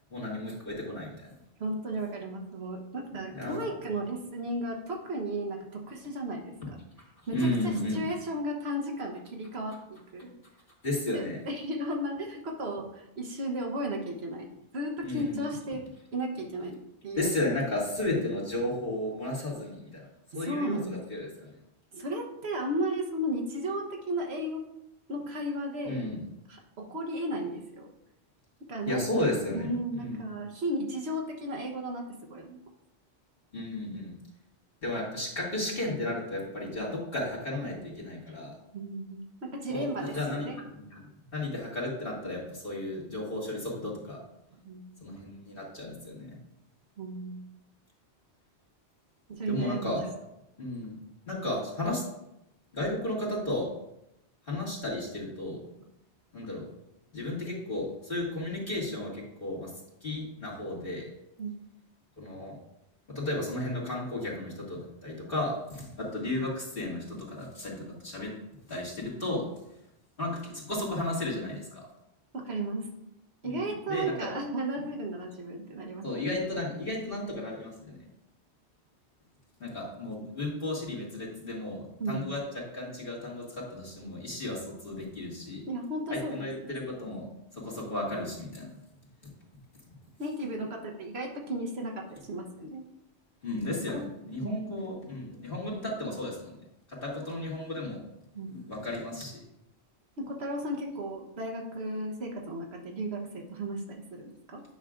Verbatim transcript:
もう何も聞こえてこないみたいな。本当にわかります。もうなんか教育のリスニングは特になんか特殊じゃないですか。めちゃくちゃシチュエーションが短時間で切り替わっていく。ですよね。いろんなことを一瞬で覚えなきゃいけない。ずっと緊張していなきゃいけないっていう。ですよね。なんか全ての情報を漏らさずにみたいな。そういう要素が強いですよね。それってあんまりその日常的な英語の会話で、うん、起こりえないんですよ。いやそうですよね。うん、なんか非日常的な英語だなってすごい思います。うんうんうん。でもやっぱ資格試験ってなるとやっぱりじゃあどっかで測らないといけないから。うん、なんかジレンマですよね。何で測るってなったらやっぱそういう情報処理速度とか、うん、その辺になっちゃうんですよね。うん、でもなんか、うん、なんか話す外国の方と話したりしてるとなんだろう。自分って結構そういうコミュニケーションは結構好きな方で、うん、この例えばその辺の観光客の人とだったりとかあと留学生の人とかだったりとかと喋ったりしてるとなんかそこそこ話せるじゃないですか。わかります。意外となんか話せるんだな自分ってなります、ね、そう意外とな意外となんとかなりますよね。なんかもう文法尻滅裂でも単語が若干違う単語を使ったとしても意思は疎通できるし、相手の言ってることもそこそこわかるしみたいな。ネイティブの方って意外と気にしてなかったりしますよね。うんですよね。日本語、うん、日本語に立ってもそうですもんね。片言の日本語でもわかりますし。小太郎さん結構大学生活の中で留学生と話したりするんですか？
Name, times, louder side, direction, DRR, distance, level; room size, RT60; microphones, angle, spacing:
voice 1, 0.1-1.3 3.3-3.7 7.3-8.0 10.8-11.4 15.0-15.5 17.2-20.1 20.3-21.5 25.8-26.2 28.9-29.7 29.9-30.2 33.5-34.1 34.8-38.5 39.7-41.0 41.3-44.2 45.0-46.4 49.5-50.1 50.6-51.0 51.3-52.0 52.7-53.7 54.5-55.6 56.3-56.7 57.1-59.7 60.0-61.1 62.2-62.6 63.1-68.3 68.7-69.4 70.2-71.9 73.4-74.3 74.8-74.9 76.0-78.0 79.6-85.6 86.1-87.3 87.5-88.7 93.4-96.6 97.0-98.0 98.5-99.4, left 1 dB, 50° left, -3 dB, 2.2 m, -34 dB
voice 2, 1.6-6.8 7.3-7.4 7.6-10.3 11.1-15.8 16.1-16.8 17.0-17.3 20.3-21.0 21.9-24.6 25.1-26.0 26.5-27.9 28.7-29.0 29.5-32.0 32.3-32.6 38.7-40.6 44.6-44.8 47.0-47.4 49.3-50.0 61.4-61.5 72.3-72.9 73.4-76.1 82.0-82.3 85.7-86.8 90.2-92.8 93.9-94.0 94.4-94.6 98.3-98.5 100.2-104.6, right 1 dB, 65° right, 1 dB, 1.3 m, -34 dB
9.3 x 5.7 x 2.5 m, 0.85 s
omnidirectional pair, 1.2 m